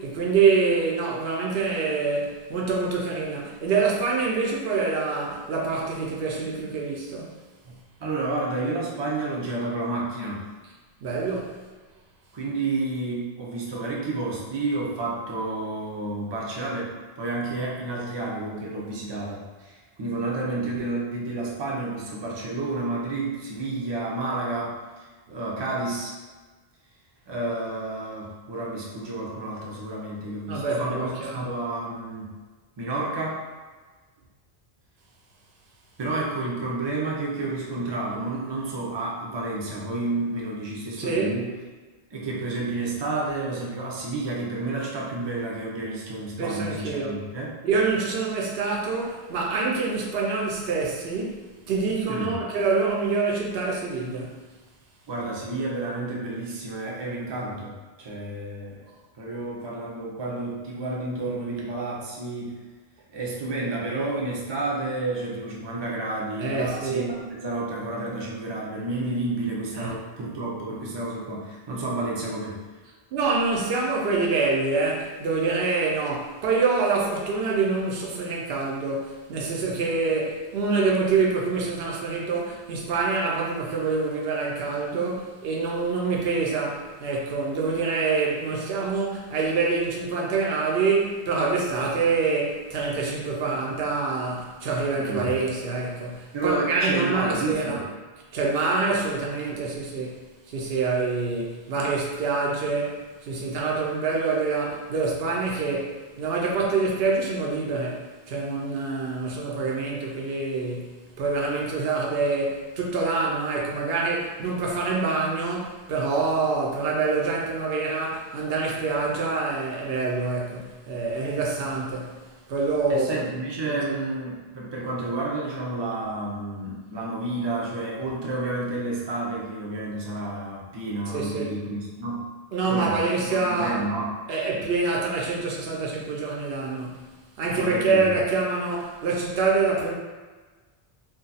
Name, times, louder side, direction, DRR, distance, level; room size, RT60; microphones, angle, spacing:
voice 1, 0.0-7.3 11.0-11.7 30.5-31.5 41.0-41.3 46.4-47.1 47.6-54.4 66.4-67.1 69.7-69.9 73.1-97.8 98.3-100.2 100.5-122.2 122.5-123.2 123.7-123.9 131.1-131.5 132.5-133.8 134.3-137.1 137.4-139.9, right 4 dB, 70° right, -2 dB, 0.8 m, -26 dB
voice 2, 8.0-10.5 12.3-24.8 25.3-26.1 27.3-32.3 32.8-33.4 36.0-41.5 42.1-47.5 52.1-52.4 55.1-58.9 59.2-62.6 63.1-72.6 94.9-95.3 96.3-97.9 122.9-132.3 132.7-133.0 133.3-134.1 137.6-138.1, right 2 dB, 35° right, -3 dB, 0.5 m, -30 dB
2.4 x 2.2 x 3.9 m, 1.3 s
omnidirectional pair, 1.1 m